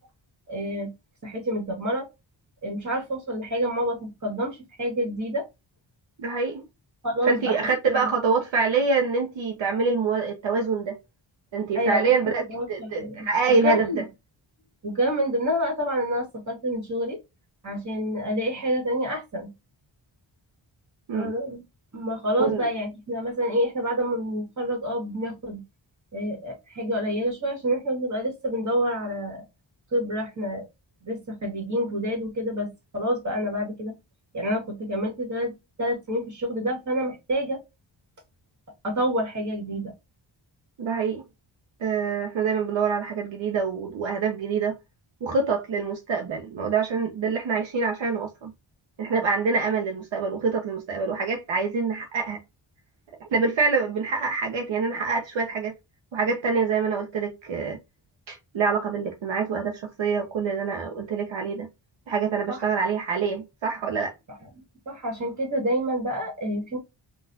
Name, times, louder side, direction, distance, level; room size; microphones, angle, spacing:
voice 1, 0.5-0.9 1.2-2.1 2.6-5.5 7.0-8.1 11.7-12.0 12.5-14.0 14.8-17.2 17.6-19.5 21.1-21.6 21.9-25.6 26.1-29.4 29.9-30.7 31.0-33.9 34.3-35.5 35.8-37.6 38.8-39.9 62.5-62.6 64.9-66.8, equal, 40° right, 1.7 m, -28 dB
voice 2, 6.2-6.6 7.2-11.0 11.5-12.4 12.7-13.9 21.1-21.3 22.4-22.7 40.8-41.2 41.8-44.7 45.2-48.5 49.0-52.4 53.2-55.7 56.1-57.8 58.3-61.7 62.1-64.1, right 5 dB, 70° right, 0.8 m, -25 dB
3.9 x 2.4 x 2.6 m
wide cardioid pair, 105°, 46 cm